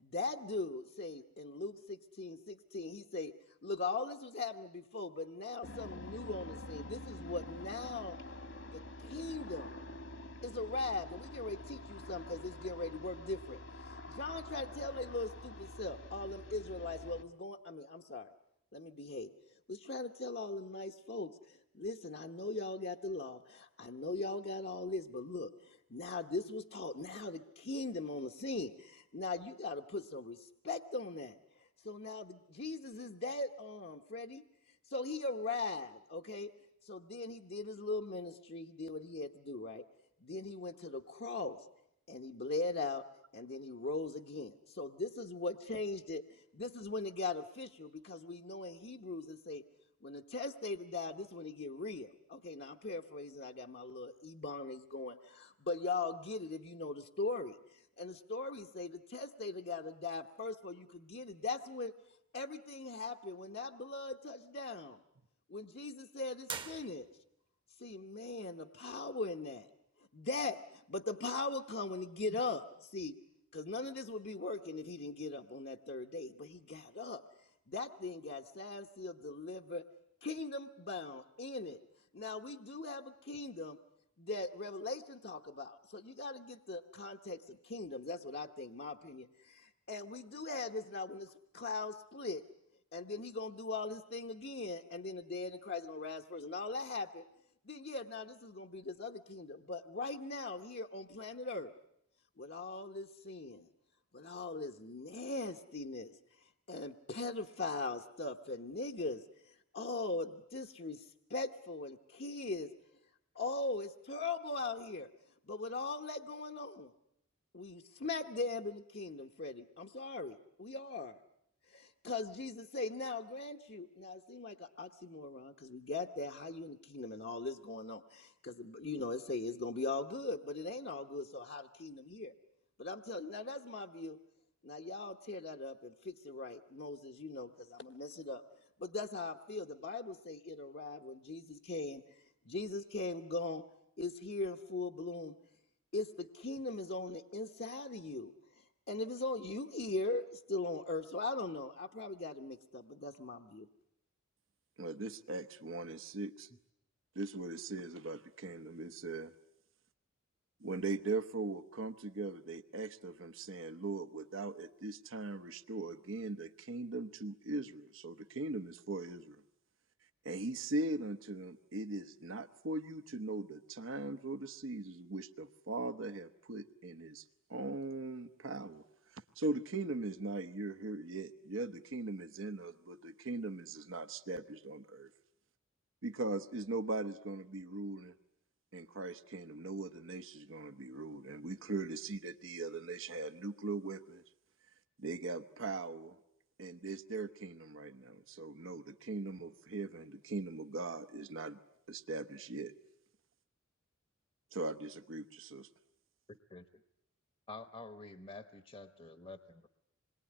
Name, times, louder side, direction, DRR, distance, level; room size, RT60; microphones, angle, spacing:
voice 1, 0.0-3.3 3.6-8.2 8.7-9.8 10.4-18.3 18.7-34.4 34.8-36.5 36.8-39.8 40.2-41.7 42.1-43.0 43.3-49.6 50.0-61.9 62.3-65.0 65.5-67.1 67.8-69.7 70.0-73.1 73.5-79.8 80.2-81.8 82.1-83.8 84.2-92.4 92.9-97.2 97.6-101.7 102.4-103.7 104.1-112.7 113.3-115.1 115.5-116.9 117.5-121.2 121.7-132.3 132.8-134.2 134.6-138.4 138.8-143.6 144.0-145.4 145.9-153.7, left 3 dB, 55° left, 4 dB, 1.1 m, -40 dB
sound 1, 5.6-17.2, left 1 dB, 70° left, 2.1 m, -47 dB
sound 2, 66.4-67.5, right 5 dB, 25° right, 1.0 m, -44 dB
voice 2, 154.8-156.5 157.1-159.3 160.6-169.4 170.2-177.2 177.5-178.8 179.1-185.1 186.0-188.1 188.7-194.2 195.0-196.2 196.6-201.6 201.9-202.7 204.5-205.7, right 2 dB, 75° right, 9 dB, 1.0 m, -40 dB
voice 3, 207.5-209.7, left 3 dB, 25° left, 9 dB, 1.0 m, -49 dB
27.0 x 22.0 x 9.9 m, 0.79 s
head